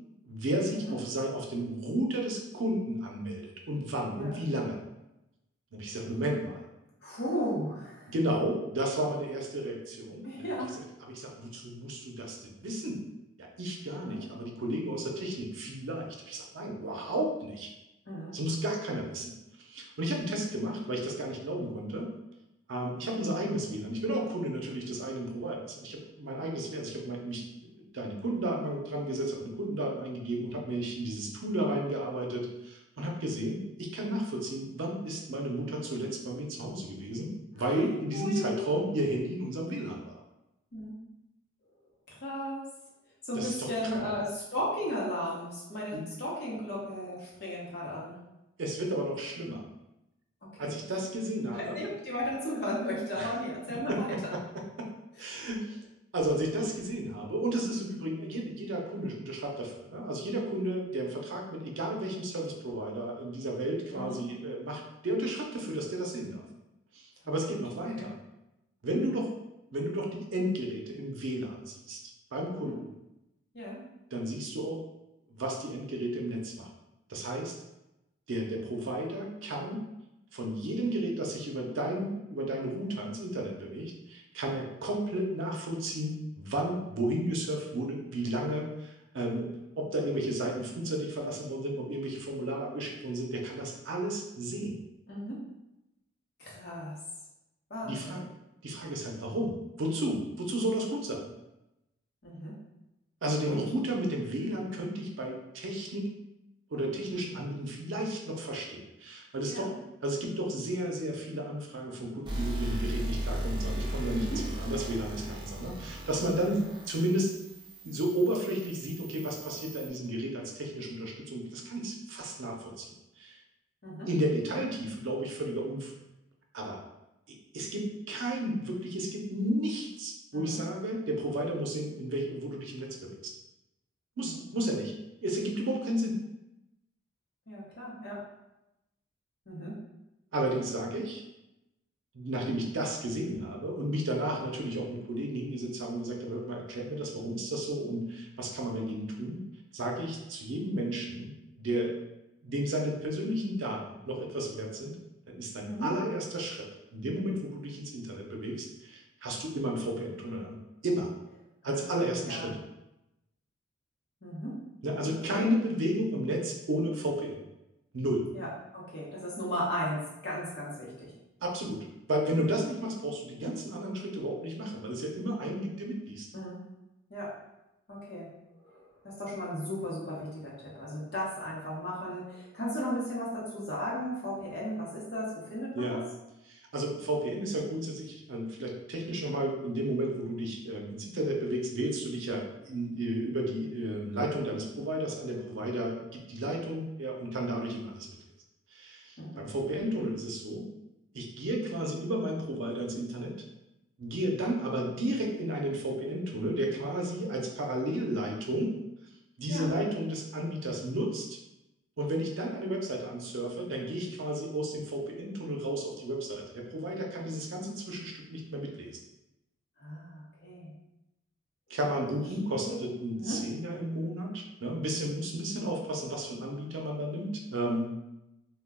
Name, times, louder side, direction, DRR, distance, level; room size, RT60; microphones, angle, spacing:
voice 1, 0.2-4.8 5.7-6.6 8.1-10.7 11.0-13.0 13.4-17.7 18.3-19.3 19.6-22.1 22.7-40.2 43.3-44.1 45.9-46.0 48.6-49.6 50.6-51.8 53.2-53.3 53.9-54.4 54.8-54.9 55.2-55.8 56.1-66.4 66.9-68.2 68.8-69.3 69.7-72.0 72.3-72.8 74.1-74.8 75.3-76.7 77.1-77.5 78.3-79.8 80.3-94.8 97.8-98.3 98.6-101.3 103.2-106.1 106.7-109.7 110.0-117.3 117.8-123.4 124.1-125.9 126.5-126.8 127.3-133.3 134.2-134.9 135.2-136.2 140.3-141.2 142.1-149.4 149.7-151.9 152.4-155.0 155.3-160.6 160.8-161.1 161.6-162.6 164.8-167.4 167.9-168.3 171.4-176.3 185.7-186.1 186.5-198.1 198.7-200.7 201.1-203.3 204.0-208.7 209.4-211.4 212.0-219.0 221.7-227.9, right 1 dB, 80° right, 1 dB, 0.5 m, -33 dB
voice 2, 7.0-8.1 10.2-10.8 13.9-14.2 18.1-18.3 37.5-38.5 40.7-41.0 42.1-42.6 43.2-48.2 50.4-50.8 51.5-54.1 55.3-55.5 63.9-64.2 67.9-68.1 68.9-69.1 72.5-72.7 73.5-73.8 95.1-95.4 96.4-97.0 97.7-98.2 102.2-102.5 103.5-103.6 109.5-109.7 114.2-114.4 123.8-124.1 130.3-130.6 134.2-134.4 137.5-138.2 139.5-139.8 155.7-155.9 161.6-162.5 164.2-164.6 165.1-165.5 168.3-168.5 168.7-171.1 176.3-176.6 177.1-177.3 177.9-178.3 178.6-186.0 199.2-199.4 209.5-209.7 219.8-220.7 222.6-222.8 223.2-223.4, equal, 55° left, -5 dB, 0.9 m, -36 dB
sound 1, 112.3-119.9, right 1 dB, 25° right, 0.3 m, -37 dB
2.2 x 2.2 x 3.5 m, 0.90 s
head